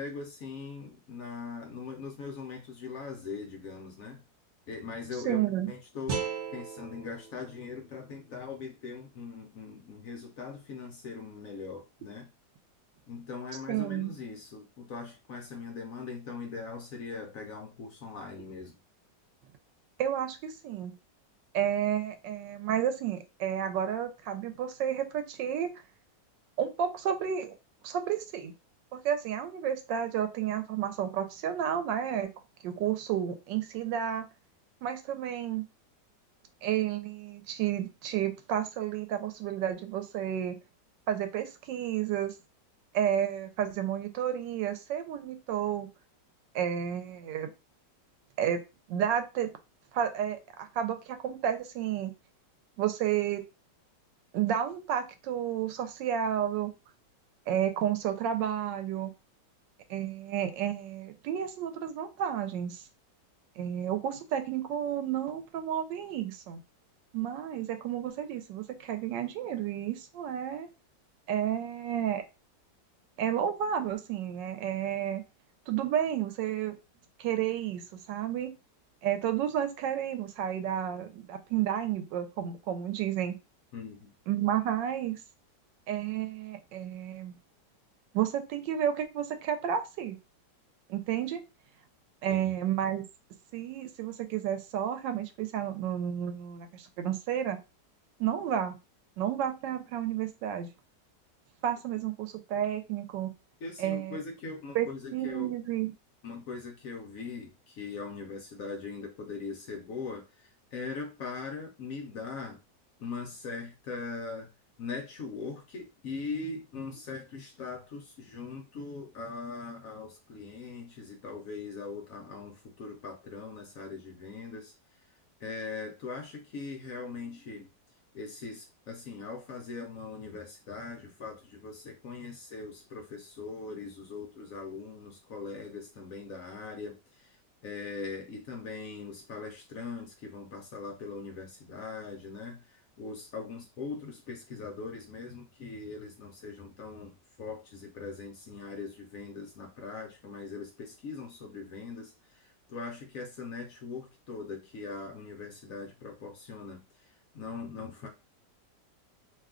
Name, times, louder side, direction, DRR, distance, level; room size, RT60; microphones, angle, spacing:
voice 1, 0.0-4.2 4.7-5.4 5.7-6.2 6.5-12.3 13.1-18.8 83.7-84.1 92.3-92.4 103.6-105.5 106.2-112.6 113.0-114.5 114.8-124.7 125.1-127.7 128.1-158.1, left 4 dB, 65° left, 2 dB, 0.9 m, -41 dB
voice 2, 5.2-5.7 13.7-14.1 20.0-20.9 21.5-25.7 26.6-27.6 27.8-28.5 28.9-32.3 32.6-34.2 34.8-35.7 36.6-40.6 41.1-42.3 42.9-45.9 46.5-47.5 48.4-48.6 48.9-49.5 49.9-52.1 52.8-53.4 54.3-56.7 57.5-59.1 59.9-62.8 63.6-66.6 67.1-70.7 71.3-72.2 73.2-75.2 75.7-76.8 77.2-77.8 78.1-78.5 79.0-83.4 84.3-85.2 85.9-87.4 88.1-90.2 90.9-91.4 92.2-93.1 93.5-97.6 98.2-98.7 99.2-100.7 101.6-103.3 103.8-104.2 104.7-105.9, right 10 dB, 85° right, 8 dB, 1.3 m, -31 dB
sound 1, 6.1-9.2, right 6 dB, 65° right, 0.7 m, -39 dB
2.9 x 2.2 x 3.6 m, 0.27 s
omnidirectional pair, 1.9 m